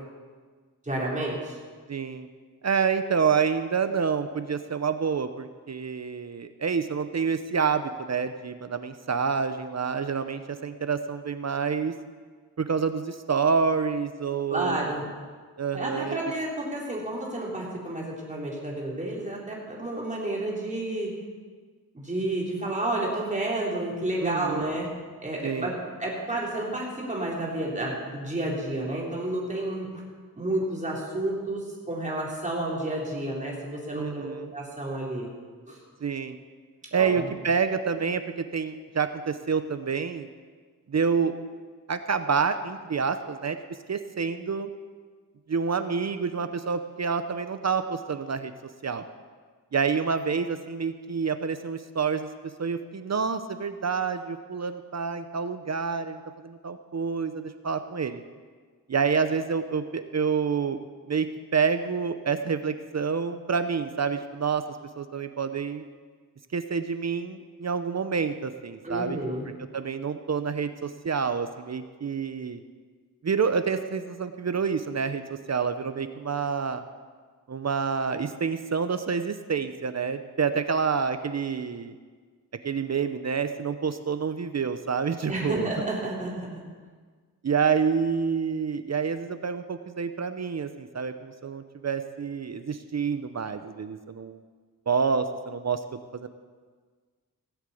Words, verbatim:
Diariamente? Sim. É, então, ainda não, podia ser uma boa, porque é isso, eu não tenho esse hábito, né, de mandar mensagem lá, geralmente essa interação vem mais por causa dos stories ou Claro. É até aham, pra e ver porque, assim, como você não participa mais ativamente da vida deles, é até uma maneira de de de falar: "Olha, tô vendo, que legal", Uhum. né. É é ba Sim. é claro, você não participa mais da vida do dia a dia, né, então não tem muitos assuntos com relação ao dia a dia, né, se você não for Uhum. interação ali. Sim. É, e o que É. pega também é porque tem já aconteceu também de eu acabar, entre aspas, né, tipo, esquecendo de um amigo, de uma pessoa, porque ela também não estava postando na rede social. E aí uma vez, assim, meio que apareceu um stories dessa pessoa e eu fiquei: "Nossa, é verdade, o fulano tá em tal lugar, ele tá fazendo tal coisa, deixa eu falar com ele". E aí, às vezes, eu eu pe eu meio que pego essa reflexão pra mim, sabe, tipo: "Nossa, as pessoas também podem esquecer de mim em algum momento", assim, sabe, tipo, porque eu Uhum. também não tô na rede social, assim, meio que virou eu tenho essa sensação que virou isso, né, a rede social, ela virou meio que uma uma extensão da sua existência, né. Tem até aquela aquele aquele meme, né, "se não postou, não viveu", sabe, tipo E aí e aí, às vezes, eu pego um pouco isso aí pra mim, assim, sabe, é como se eu não tivesse existindo mais, às vezes, se eu não posto, se eu não mostro o que eu tô fazendo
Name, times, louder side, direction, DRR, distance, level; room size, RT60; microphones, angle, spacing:
voice 1, 0.8-1.6 14.5-15.0 15.7-21.1 21.9-24.9 25.2-30.0 30.4-35.3 35.7-35.8 36.9-37.2 68.8-69.5 85.3-86.6, right 1 dB, 20° right, -4 dB, 4.1 m, -31 dB
voice 2, 1.9-2.3 2.6-11.9 12.6-14.9 15.6-16.3 24.2-24.7 25.4-25.7 33.9-34.5 36.0-36.4 36.9-40.3 40.9-41.3 41.9-43.6 43.9-44.7 45.5-48.5 48.8-49.0 49.7-52.3 52.6-58.2 58.9-60.8 61.1-65.8 66.5-69.2 69.7-72.6 73.2-76.8 77.5-81.9 82.6-85.7 87.4-94.4 94.9-95.8 96.1-96.3, right 6 dB, 50° right, 10 dB, 0.7 m, -28 dB
17.0 x 8.1 x 8.4 m, 1.5 s
wide cardioid pair, 115°, 35 cm